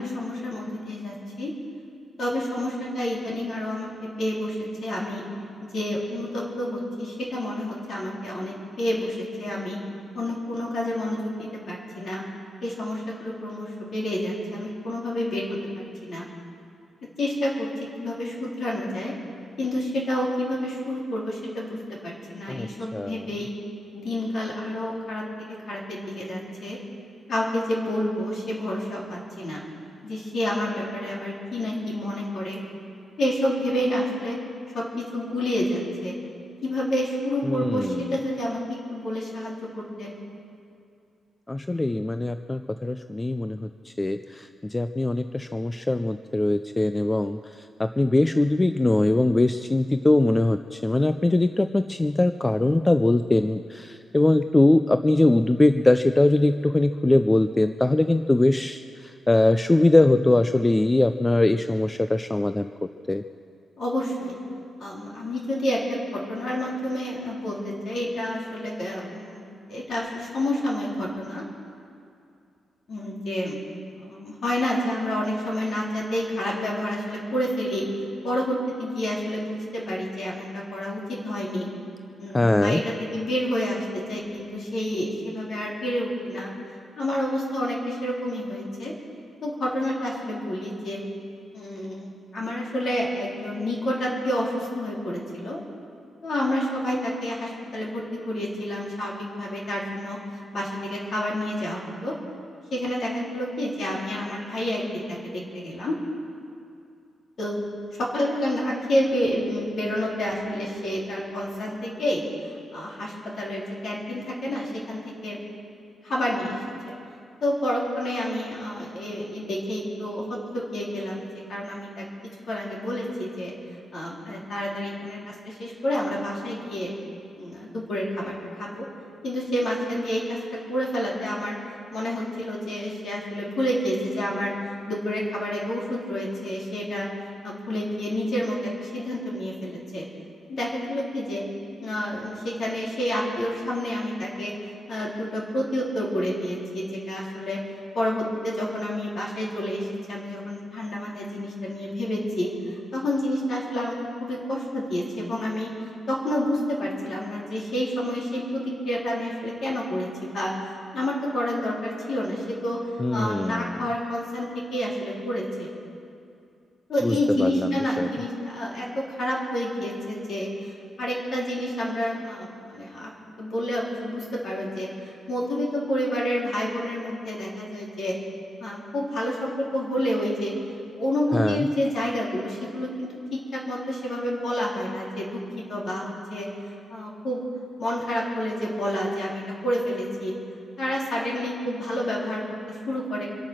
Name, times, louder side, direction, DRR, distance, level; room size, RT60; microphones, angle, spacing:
voice 1, 0.0-1.5 2.2-3.9 4.2-5.2 5.7-9.8 10.1-12.2 12.6-16.3 17.2-17.7 18.0-19.1 19.6-23.5 23.9-26.8 27.3-29.6 30.0-32.6 33.2-34.4 34.7-36.1 36.6-38.6 38.9-40.2 63.8-64.4 64.8-71.4 72.9-73.6 74.0-77.9 78.2-81.7 82.2-82.8 83.1-86.5 87.0-88.9 89.4-91.0 91.5-95.6 96.2-102.2 102.7-106.0 107.4-107.6 108.0-112.2 112.7-115.4 116.0-116.6 116.9-117.0 117.4-120.2 120.5-122.0 122.5-123.5 123.9-126.9 127.3-128.8 129.2-130.4 130.7-131.6 131.9-137.1 137.4-140.1 140.5-141.4 141.8-144.5 144.9-147.6 147.9-152.5 152.9-155.7 156.1-160.1 160.3-162.8 163.1-165.7 166.9-170.5 171.0-173.1 173.4-174.9 175.3-178.2 178.6-180.5 181.0-185.4 185.7-186.5 186.9-187.4 187.8-190.3 190.8-192.4 192.7-193.3, left 1 dB, 50° left, -4 dB, 3.9 m, -29 dB
voice 2, 22.5-23.3 37.4-38.2 41.5-62.7 63.1-63.2 82.3-82.8 163.0-163.9 167.0-167.7 168.0-168.1 181.3-181.7, left 2 dB, 10° left, 9 dB, 0.3 m, -22 dB
26.5 x 8.8 x 6.2 m, 2.5 s
wide cardioid pair, 170°, 0 cm